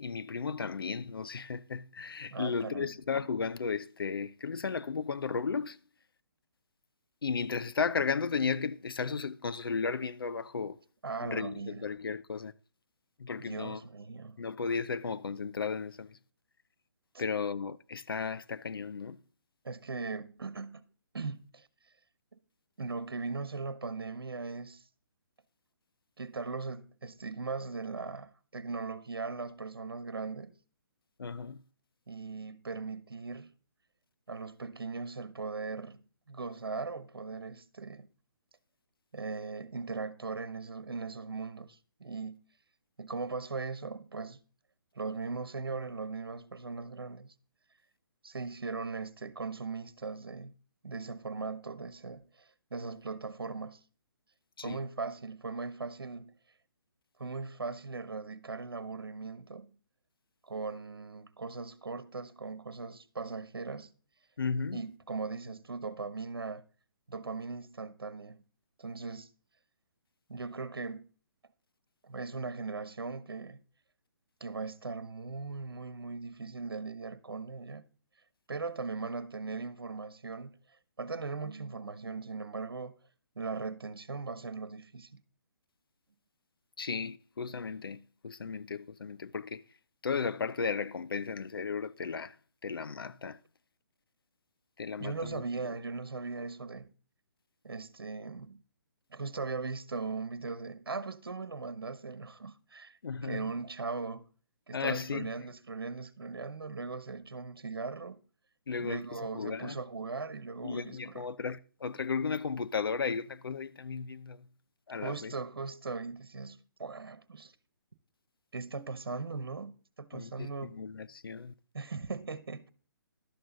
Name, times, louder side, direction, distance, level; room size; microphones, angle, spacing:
voice 1, 0.0-5.8 7.2-10.8 11.2-12.5 13.2-13.8 14.4-16.2 17.2-19.2 31.2-31.6 54.6-54.8 64.4-64.8 86.8-89.6 90.0-92.4 92.6-93.4 94.8-95.4 103.0-103.5 104.7-105.3 108.7-109.8 110.6-114.5 114.9-115.3 120.1-121.5, left 5 dB, 75° left, 0.7 m, -35 dB
voice 2, 2.3-2.9 11.0-11.9 13.4-14.4 17.1-17.2 19.6-20.9 21.1-21.7 22.8-24.8 26.2-30.5 32.1-33.5 34.3-38.1 39.1-42.4 43.0-44.4 44.9-47.3 48.2-50.5 50.8-53.8 54.6-56.3 57.2-59.8 60.4-63.9 64.7-66.6 67.1-68.4 68.8-69.3 70.3-71.1 72.0-73.6 74.4-77.8 78.5-80.6 81.0-83.0 83.4-85.2 95.0-96.9 97.6-98.6 99.1-103.0 103.2-104.3 104.7-108.2 108.8-111.3 115.0-117.5 118.5-120.8 121.7-122.7, right 4 dB, 80° right, 1.2 m, -39 dB
12.0 x 7.9 x 3.9 m
figure-of-eight pair, 145°, 12 cm